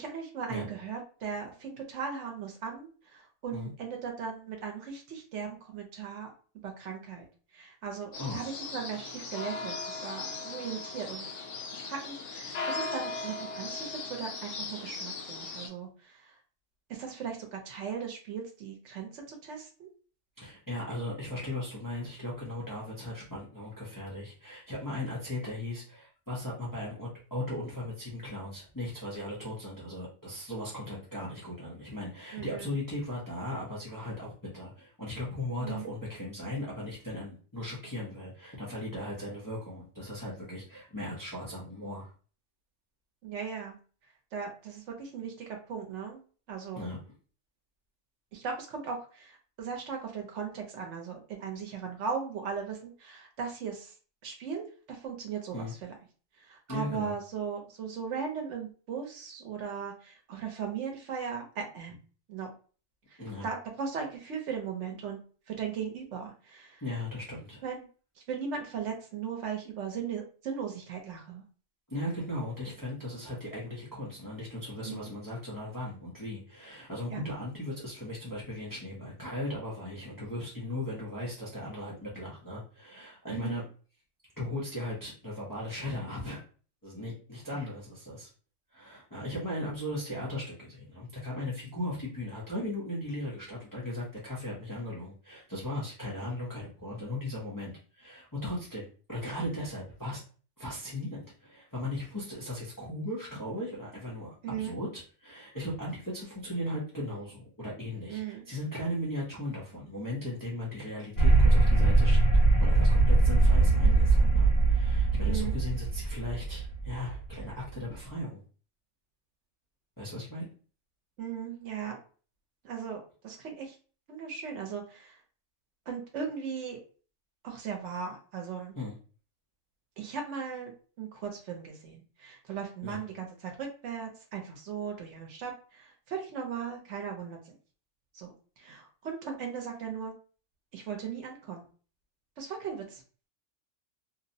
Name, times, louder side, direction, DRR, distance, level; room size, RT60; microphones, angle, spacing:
voice 1, 0.0-6.3 6.6-7.2 7.5-11.4 11.7-16.3 16.9-19.9 32.3-32.7 35.6-35.9 43.2-43.8 44.3-46.2 46.5-46.9 48.3-53.9 54.2-55.9 56.5-61.9 62.3-62.5 63.1-65.2 65.5-66.8 67.6-67.8 68.3-71.4 74.8-75.1 77.1-77.2 83.3-83.6 87.5-87.6 104.4-104.8 108.1-108.5 115.3-115.6 121.2-122.0 122.6-123.7 124.1-125.2 125.9-126.8 127.4-128.8 130.0-130.7 131.0-137.5 138.1-140.1 140.7-141.6 142.4-143.0, right 6 dB, 75° right, 2 dB, 0.9 m, -38 dB
sound 1, 8.1-15.7, left 3 dB, 75° left, 0.9 m, -38 dB
voice 2, 20.4-42.1 46.7-47.0 55.5-55.7 56.7-57.1 63.2-63.5 66.8-67.6 71.9-83.6 84.4-86.4 86.8-88.3 88.7-98.8 99.1-100.2 100.6-112.2 112.6-118.4 120.0-120.5 128.8-128.9 132.8-133.0, left 1 dB, 25° left, -6 dB, 0.5 m, -37 dB
Heavy spaceship fly-by, 111.2-117.7, right 2 dB, 50° left, 1.2 m, -22 dB
2.6 x 2.0 x 2.6 m, 0.39 s
omnidirectional pair, 1.3 m